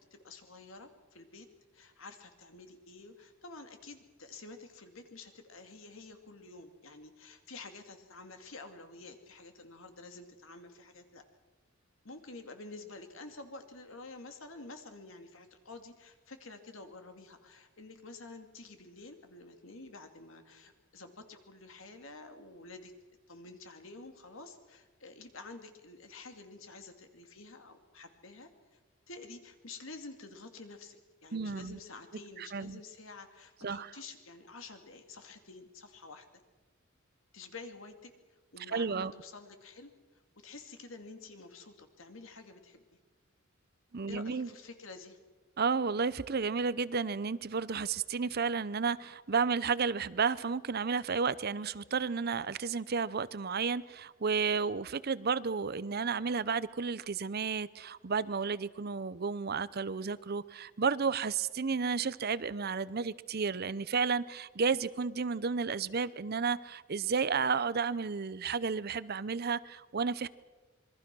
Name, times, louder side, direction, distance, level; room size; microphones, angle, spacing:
voice 1, 0.1-1.5 1.7-11.2 12.0-22.9 23.3-28.8 29.1-36.3 37.3-38.1 38.5-39.9 40.4-42.8 44.1-45.2, left 3 dB, 70° left, 2.6 m, -49 dB
voice 2, 31.3-31.8 32.4-32.8 33.6-33.9 38.7-39.1 43.9-44.5 45.6-70.3, right 5 dB, 50° right, 0.7 m, -32 dB
26.5 x 22.0 x 6.2 m
head